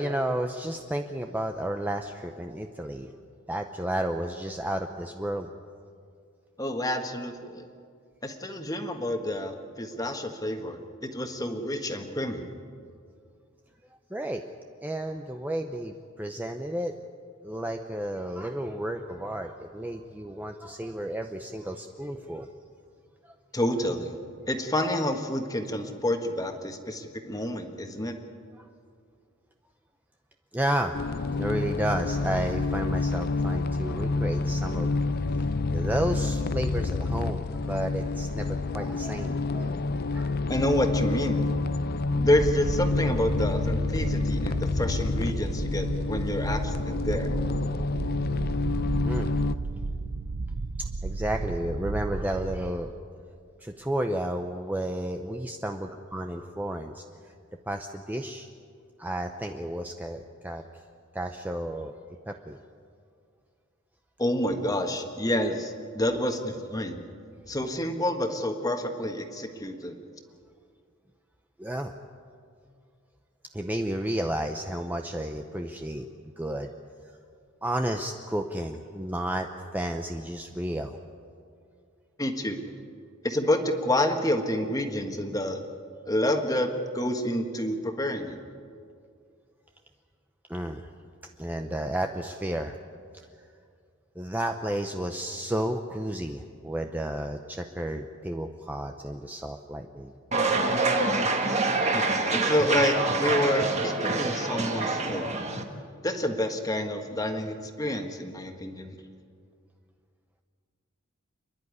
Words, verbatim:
You know, I was just thinking about our last trip in Italy. That gelato was just out of this world. Oh, absolutely. I still dream about the pistachio flavor. It was so rich and creamy. Right. And the way they presented it, like a little work of art, it made you want to savor every single spoonful. Totally. It's funny how food can transport you back to a specific moment, isn't it? Yeah, it really does. I find myself trying to recreate some of those flavors at home, but it's never quite the same. I know what you mean. There's just something about the authenticity and the fresh ingredients you get when you're actually there. Mm, exactly. Remember that little trattoria where we stumbled upon in Florence? The pasta dish? I think it was ca- ca- cacio e pepe. Oh my gosh, yes, that was divine. So simple but so perfectly executed. Yeah. It made me realize how much I appreciate good, honest cooking, not fancy, just real. Me too. It's about the quality of the ingredients and the love that goes into preparing it. Mm. And the atmosphere. That place was so cozy with the checkered tablecloths and the soft lighting. It felt like we were experiencing someone's home. That's the best kind of dining experience, in my opinion.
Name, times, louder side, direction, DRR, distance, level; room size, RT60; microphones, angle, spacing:
voice 1, 0.0-3.1 3.5-5.5 14.1-14.5 14.8-16.9 17.4-22.5 23.2-23.3 28.5-28.7 30.5-30.9 31.2-35.0 35.7-39.9 40.1-40.3 49.0-49.3 51.0-52.9 53.6-57.0 57.7-58.5 59.0-60.6 61.1-62.0 62.3-62.6 71.6-71.9 73.5-76.0 76.4-76.7 77.6-81.0 90.5-90.9 91.4-92.8 94.2-100.1, right 1 dB, 10° right, 4 dB, 0.7 m, -32 dB
voice 2, 6.6-7.6 8.2-12.5 23.5-24.1 24.5-28.1 40.5-41.4 42.2-47.3 64.2-67.0 67.5-69.9 82.2-82.6 83.2-85.6 86.1-88.4 101.9-105.4 106.0-108.9, left 1 dB, 15° left, 5 dB, 1.5 m, -28 dB
sound 1, 30.9-49.5, left 3 dB, 50° left, 0.5 m, -28 dB
sound 2, 42.2-52.7, right 3 dB, 90° right, 0.7 m, -33 dB
sound 3, 100.3-105.6, right 3 dB, 35° right, 1.6 m, -26 dB
29.0 x 11.0 x 9.6 m, 2.2 s
head